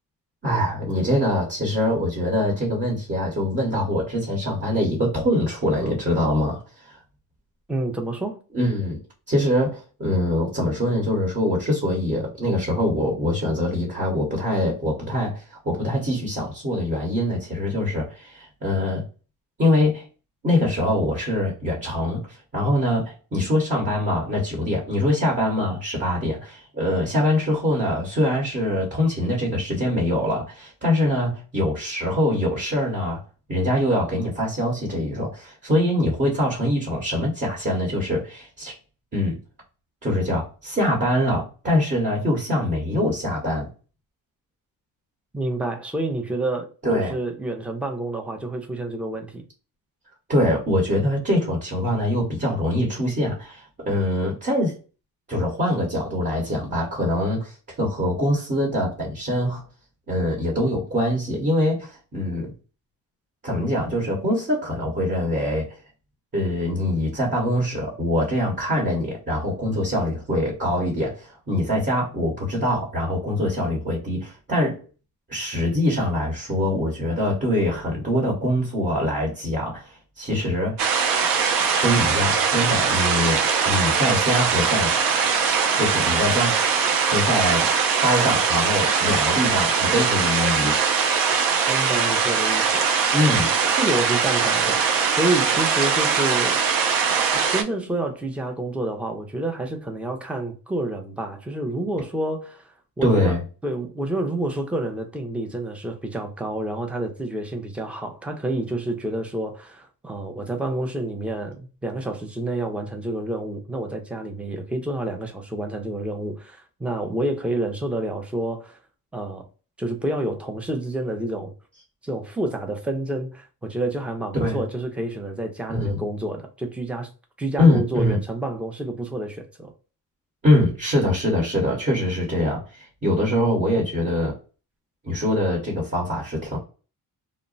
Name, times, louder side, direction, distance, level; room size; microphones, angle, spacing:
voice 1, 0.4-6.6 6.8-6.9 8.5-9.0 9.3-19.0 19.6-20.0 20.4-33.2 33.5-38.7 39.1-39.4 40.0-43.7 46.8-47.2 50.3-54.7 55.3-59.6 60.1-62.5 63.4-65.8 66.3-74.8 75.3-80.8 81.8-84.9 85.7-86.6 87.0-87.7 88.0-90.8 93.1-93.5 103.0-103.4 124.4-124.6 125.7-126.0 127.6-128.2 130.4-134.3 135.0-136.6, left 1 dB, 30° right, 1.1 m, -23 dB
voice 2, 7.7-8.4 45.3-49.5 91.7-92.8 93.3-93.4 93.8-94.8 95.1-96.6 97.5-102.7 103.0-103.3 103.6-118.8 119.1-119.5 119.8-121.5 122.0-127.1 127.4-129.7, right 1 dB, 5° right, 0.5 m, -28 dB
sound 1, 80.8-97.6, right 6 dB, 65° right, 0.6 m, -21 dB
2.1 x 2.0 x 3.8 m
cardioid pair, 110°, 38 cm